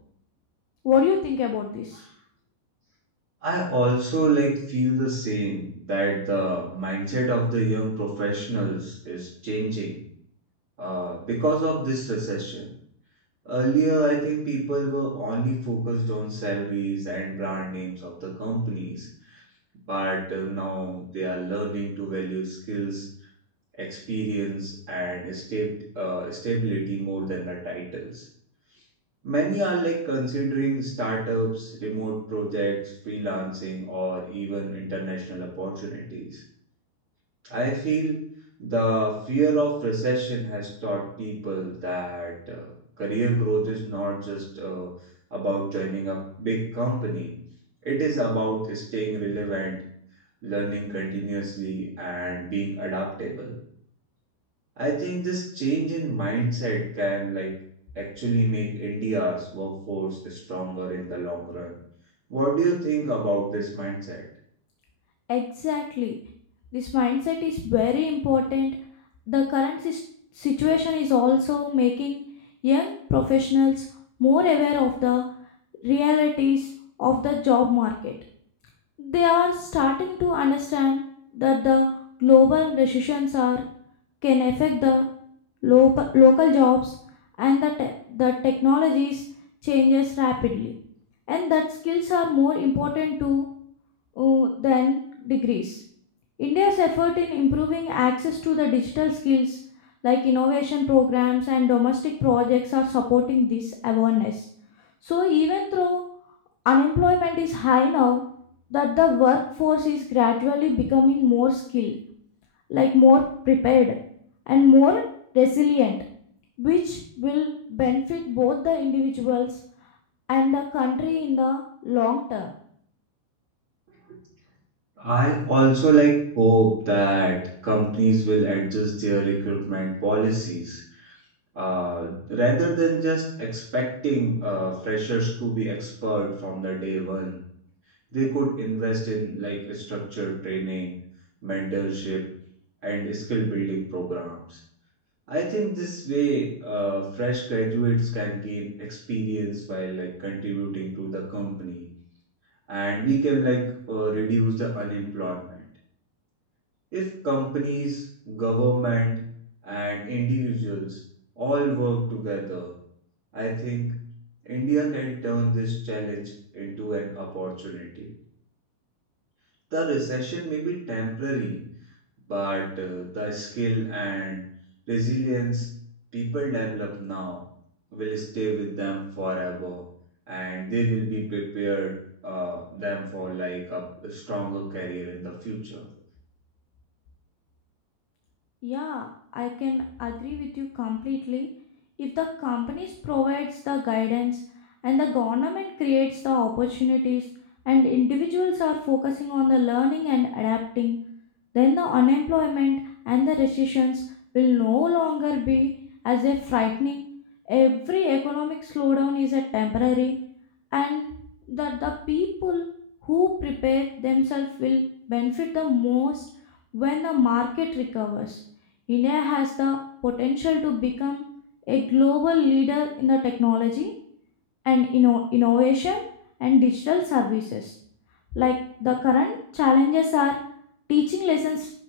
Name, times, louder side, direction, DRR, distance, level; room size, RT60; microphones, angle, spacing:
voice 1, 0.9-2.0 65.3-66.1 66.7-68.7 69.3-70.0 70.3-72.2 72.6-73.9 74.2-75.2 75.8-76.7 77.0-78.1 79.0-81.0 81.4-81.9 82.2-83.6 84.2-85.1 85.6-86.9 87.4-89.2 89.6-90.7 91.3-93.5 94.2-95.8 96.4-99.6 100.0-104.5 105.0-106.0 106.7-108.2 108.7-111.9 112.7-113.9 114.5-115.0 115.4-116.0 116.6-119.5 120.3-122.5 188.6-189.1 189.3-191.5 192.0-194.4 194.8-197.2 197.7-201.0 201.6-202.8 203.1-204.0 204.4-205.7 206.1-207.1 207.5-210.1 210.7-211.1 211.5-212.7 213.0-214.8 215.1-216.2 216.7-218.4 218.9-219.8 220.0-221.2 221.7-223.9 224.7-226.0 226.4-227.7 228.4-230.4 230.9-231.7, left 7 dB, 80° left, 3 dB, 2.7 m, -22 dB
voice 2, 3.4-10.0 10.8-12.7 13.4-19.4 19.9-23.1 23.8-28.2 29.2-36.4 37.5-38.2 38.6-44.9 45.3-47.3 47.8-49.8 50.4-53.5 54.8-57.5 57.9-61.7 62.3-64.2 124.1-124.2 125.0-131.1 131.5-137.3 138.1-141.0 141.4-142.2 142.8-144.6 145.3-151.8 152.7-155.6 156.9-159.2 159.6-161.0 161.4-162.7 163.3-164.0 164.4-168.1 169.7-171.6 172.3-174.4 174.9-175.7 176.1-177.4 177.9-179.8 180.3-181.9 182.2-185.8, right 2 dB, 55° right, -5 dB, 1.5 m, -27 dB
13.5 x 5.5 x 2.9 m, 0.64 s
omnidirectional pair, 5.3 m